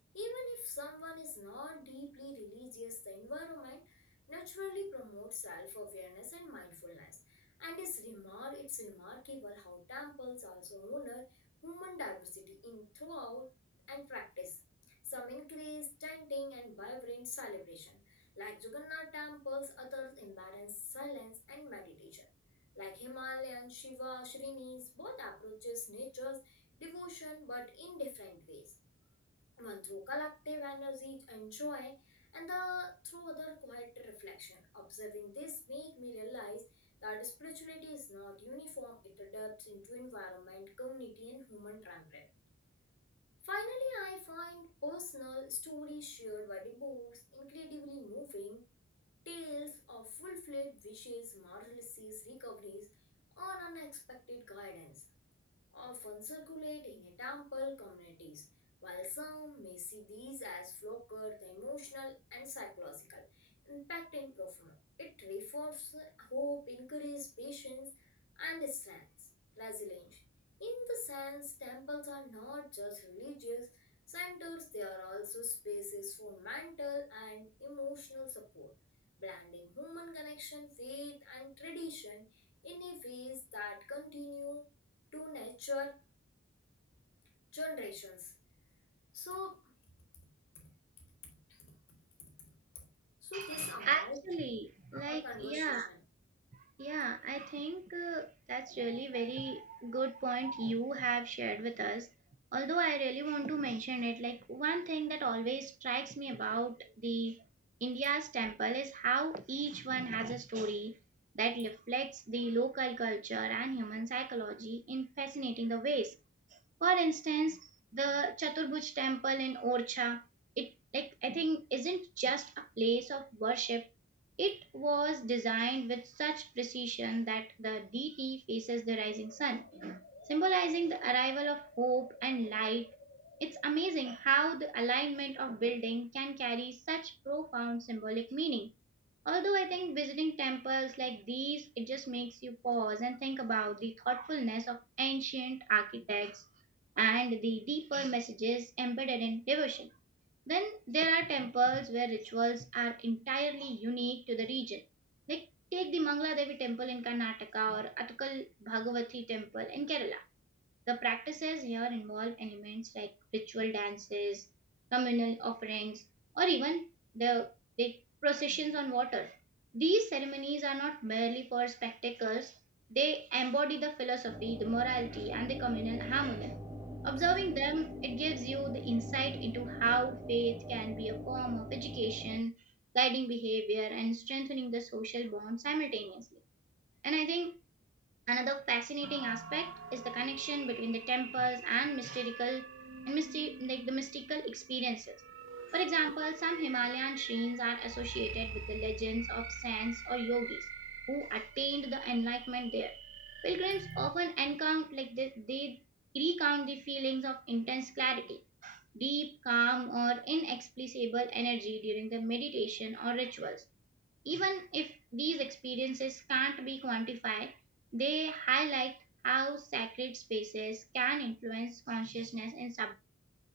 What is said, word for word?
Even if someone is not deeply religious, the environment naturally promotes self-awareness and mindfulness. And it's, remar- it's remarkable how temples also honor human diversity in throughout and practice. Some increase chanting and vibrant celebration, like Jagannath temples, others embrace silence and meditation. Like Himalayan, Shiva, Shrinis, both approaches nature's devotion but in different ways, one through collective energy and joy, and the through other quiet reflection. Observing this make me realize that spirituality is not uniform, it adapts into environment, community, and human temperament. Finally, I find personal stories shared by the books incredibly moving. Tales of fulfilled wishes, marvelous recoveries, or unexpected guidance often circulate in a temple communities. While some may see these as flocker, the emotional and psychological impact in profound. It reinforces hope, encourages patience, and strengths, resilience. In the sense, temples are not just religious centers, they are also spaces for mental and emotional support, blending human connection, faith, and tradition in a ways that continue to nurture generations. So, so this about Actually, our like, yeah, conversation. yeah, I think uh, that's really very good point you have shared with us. Although I really want to mention it, like one thing that always strikes me about the India's temple is how each one has a story that reflects the local culture and human psychology in fascinating the ways. For instance, the Chaturbhuj temple in Orcha, it like I think isn't just a place of worship. It was designed with such precision that the deity faces the rising sun, symbolizing the arrival of hope and light. It's amazing how the alignment of building can carry such profound symbolic meaning. Although I think visiting temples like these, it just makes you pause and think about the thoughtfulness of ancient architects and the deeper messages embedded in devotion. Then there are temples where rituals are entirely unique to the region. Like take the Mangala Devi temple in Karnataka or Atkal Bhagavathi temple in Kerala. The practices here involve elements like ritual dances, communal offerings, or even the, the processions on water. These ceremonies are not merely for spectacles, they embody the philosophy, the morality, and the communal harmony. Observing them, it gives you the insight into how faith can be a form of education, guiding behavior, and strengthening the social bond simultaneously. And I think another fascinating aspect is the connection between the temples and mystical and mysti- like the mystical experiences. For example, some Himalayan shrines are associated with the legends of saints or yogis who attained the enlightenment there. Pilgrims often encounter like they, they recount the feelings of intense clarity, deep calm, or inexplicable energy during the meditation or rituals. Even if these experiences can't be quantified, they highlight how sacred spaces can influence consciousness in subtle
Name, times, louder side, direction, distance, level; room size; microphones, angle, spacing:
voice 1, 0.1-11.3 11.6-13.5 13.9-14.5 15.1-22.2 22.8-28.6 29.6-42.3 43.4-48.6 49.3-52.9 53.4-55.0 55.7-58.5 58.8-64.7 65.0-67.9 68.4-69.1 69.6-70.2 70.6-78.7 79.2-84.7 85.1-86.0 87.5-88.3 89.1-89.6 91.5-91.6 93.2-94.2 94.9-96.0 130.2-130.7 177.2-177.3 195.7-195.8, left 2 dB, 75° left, 3.6 m, -44 dB
voice 2, 93.3-95.9 96.8-102.1 102.5-107.4 107.8-111.0 111.3-116.1 116.8-117.6 117.9-120.2 120.6-123.9 124.4-130.0 130.3-132.9 133.4-138.7 139.3-146.4 147.0-149.9 150.5-154.8 155.3-155.4 155.7-160.2 160.9-164.4 164.9-166.0 166.3-166.8 167.1-167.5 167.8-169.4 169.7-172.5 172.9-176.6 177.0-182.6 182.9-186.2 187.0-187.5 188.3-192.7 193.1-195.2 195.7-200.6 201.1-203.0 203.4-205.8 206.1-213.6 214.3-217.6 217.9-219.0 219.2-222.9, right 4 dB, 35° right, 0.5 m, -34 dB
sound 1, 129.0-133.9, left 2 dB, 50° left, 0.9 m, -54 dB
sound 2, 174.3-182.4, equal, 15° right, 1.1 m, -43 dB
sound 3, 189.0-204.1, right 6 dB, 70° right, 0.8 m, -46 dB
8.0 x 7.1 x 2.3 m
head